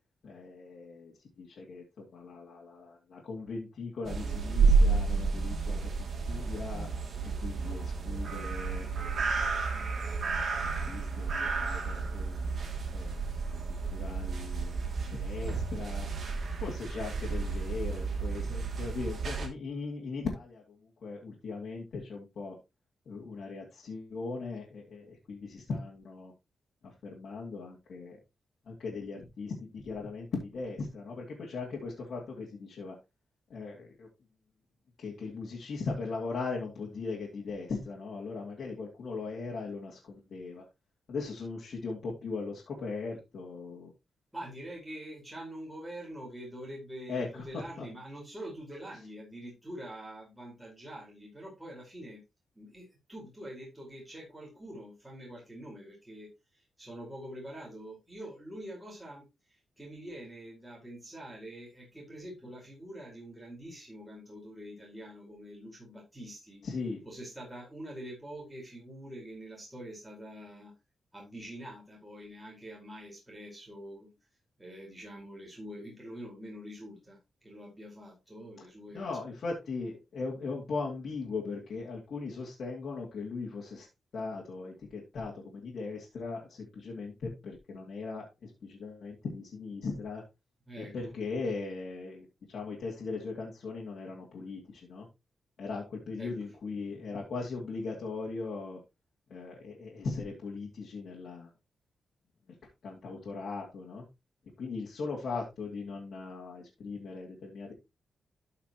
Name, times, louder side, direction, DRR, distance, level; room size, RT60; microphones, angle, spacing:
voice 1, 0.2-6.9 7.2-8.9 10.9-12.5 12.9-13.4 13.9-14.8 15.1-16.1 16.6-22.6 23.1-26.3 26.8-28.2 28.7-33.0 33.5-34.1 35.0-40.6 41.1-43.9 47.1-47.9 66.6-67.0 78.9-83.9 84.1-90.2 90.8-95.1 95.6-98.8 99.3-101.5 102.8-104.0 104.6-107.7, left 4 dB, 65° left, -4 dB, 2.7 m, -39 dB
sound 1, 4.0-19.5, right 4 dB, 55° right, 2.7 m, -31 dB
voice 2, 44.3-52.2 52.5-56.3 56.8-59.2 59.8-66.6 67.0-70.7 71.1-74.1 74.6-79.1 90.7-90.9 96.2-96.3, right 1 dB, 5° right, -4 dB, 4.7 m, -45 dB
13.0 x 5.8 x 3.0 m, 0.24 s
wide cardioid pair, 125°, 0 cm